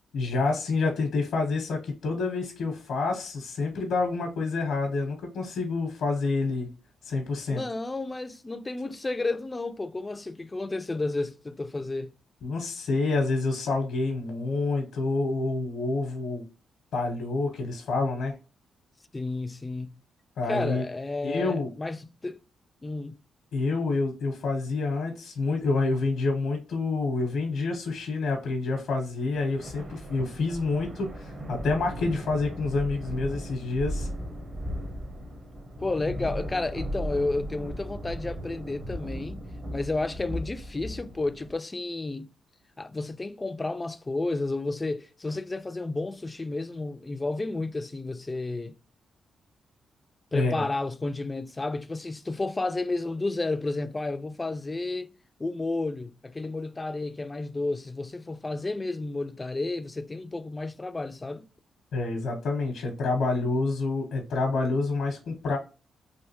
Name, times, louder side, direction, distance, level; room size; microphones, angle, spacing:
voice 1, 0.1-6.7 7.0-7.6 12.4-16.4 16.9-18.4 20.4-20.8 21.2-21.7 23.5-34.1 50.3-50.6 61.9-65.6, left 3 dB, 80° left, 0.9 m, -28 dB
voice 2, 7.5-12.1 19.1-19.9 20.5-22.4 22.8-23.2 35.8-39.4 39.7-42.3 42.8-48.7 50.3-55.1 55.4-61.5, left 2 dB, 20° left, 0.3 m, -31 dB
sound 1, 29.3-41.5, equal, 40° right, 0.9 m, -37 dB
3.4 x 2.6 x 2.8 m
cardioid pair, 100°, 0 cm